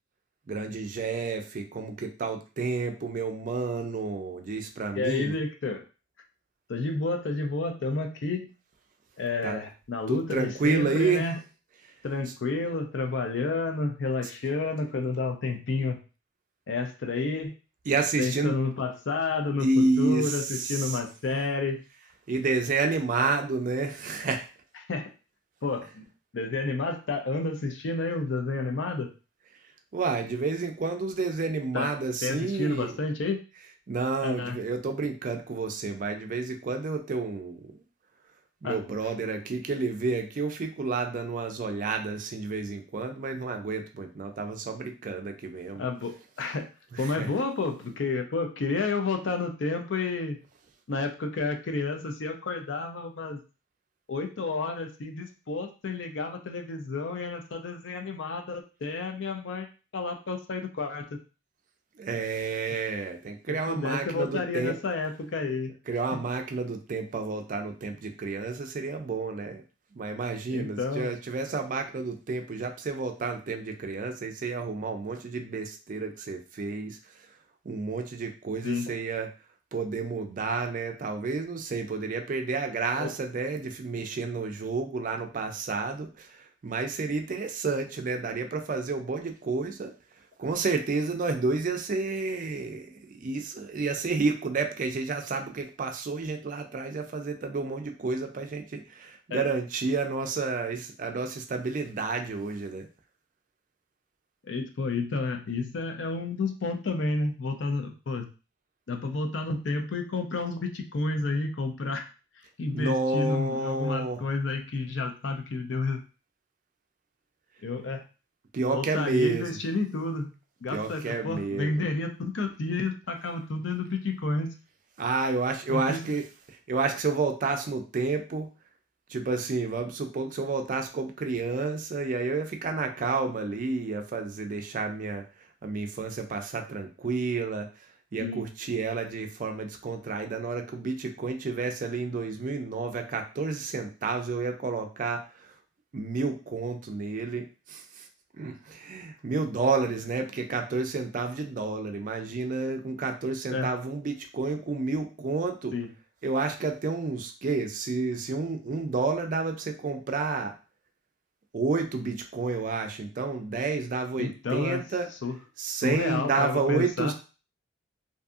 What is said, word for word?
Grande Jeff, como que tá o tempo, meu mano? Diz pra E aí, mim. Victor? Tô de boa, tô de boa, tamo aqui, é, Tá na tudo luta de tranquilo sempre, aí? né? Tranquilo, trabalhando, relaxando, quando dá um tempinho extra aí, E pensando assistindo no passado, no futuro, assistindo uma isso. série. E desenho animado, né? Pô, desenho animado, tá, anda assistindo aí um desenho animado? Uai, de vez em quando os desenhos Tá, animados tem assistindo assim. bastante aí? Não, de ve- eu tô brincando com você, mas de vez em quando eu tenho um meu Ah, brother aqui que ele vê aqui, eu fico lá dando umas olhadas assim de vez em quando, mas não aguento muito, não. Eu tava só brincando aqui mesmo. ah, pô. Pô, mas é boa, pô, porque, pô, queria eu voltar no tempo e na época que eu era criança, assim, eu acordava umas oito horas, assim, disposto e ligava a televisão e era só desenho animado até a minha mãe falar pra eu sair do quarto. É, tem que Se criar uma pudesse, eu máquina do voltaria tempo. nessa época aí. Criar uma máquina do tempo para voltar no tempo de criança seria bom, né? Mas imagina, se já Então, tivesse a máquina do tempo já para você voltar no tempo de criança, aí você ia arrumar um monte de besteira que você fez, um monte de coisa que sim. você ia poder mudar, né? Talvez, não sei, poderia perder a Pô, graça, né, de f- mexer no jogo lá no passado, mas seria interessante, né? Daria para fazer um monte de coisa. Com certeza nós dois ia ser isso, ia ser rico, né? Porque a gente já sabe o que que passou e a gente lá atrás ia fazer também um monte de coisa para a gente é, garantir a nossa, a nossa estabilidade hoje, né? é, pô, então, é, isso é, é um dos pontos também, né? Voltar no, pô, dá pra voltar no tempo e comprar uns bitcoins aí, comprar, investir num- em algumas No coisas aí que já sabe que deu. Eu, é, pior que é voltaria mesmo, investindo em tudo. pior que Gastaria, é pô, mesmo. venderia tudo que eu tinha e tacava tudo dentro do bitcoins. Ah, eu acho, eu acho Confi- que eu acho que se eu voltasse no tempo, tipo assim, vamos supor que se eu voltasse como criança, e aí eu ia ficar na calma ali, ia fazer, deixar a minha, a minha infância passar tranquila, ia Sim. curtir ela de forma descontraída. Na hora que o Bitcoin tivesse ali em dois mil e nove a quatorze centavos, eu ia colocar mil conto nele, mil dólares, né? Porque quatorze centavos de dólar. Imagina com quatorze É, centavos um Bitcoin com mil conto. sim. Eu acho que até uns, que se, se um, um dólar dava para você comprar oito Bitcoin, eu acho. Então dez dava Então é oitenta, su- cem surreal, para dava pra oito, pensar.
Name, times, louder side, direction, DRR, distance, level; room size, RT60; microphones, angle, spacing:
voice 1, 0.5-5.3 9.4-9.6 10.1-11.2 11.8-11.9 14.2-14.3 17.9-18.6 19.6-21.0 22.3-24.5 29.9-33.0 33.9-37.8 38.6-45.8 46.9-47.3 62.0-64.7 65.9-69.6 69.9-77.0 77.6-79.3 79.7-89.9 90.4-102.9 112.7-114.2 118.5-119.6 120.7-121.8 125.0-128.5 129.1-135.3 135.6-137.7 138.1-145.5 145.9-148.1 148.4-155.7 156.2-160.5 161.5-165.1 165.6-167.1, right 4 dB, 45° right, 5 dB, 0.4 m, -30 dB
voice 2, 5.0-5.8 6.7-8.5 9.2-11.4 12.0-16.0 16.7-17.5 18.2-21.8 24.9-25.1 25.6-26.0 26.3-29.1 31.7-31.9 32.2-33.4 34.2-34.6 38.6-38.8 45.8-46.7 47.0-50.4 50.9-53.4 54.1-59.7 59.9-61.0 63.5-65.7 70.5-71.1 78.6-78.9 83.0-83.1 99.3-99.5 104.5-108.3 108.9-112.1 112.6-116.0 117.6-118.0 118.7-120.3 120.6-124.5 125.7-126.0 138.2-138.4 153.5-153.7 155.7-155.9 164.2-164.8 165.2-165.3 165.7-167.1, left 3 dB, 70° left, 5 dB, 0.5 m, -30 dB
2.6 x 2.5 x 2.4 m, 0.33 s
head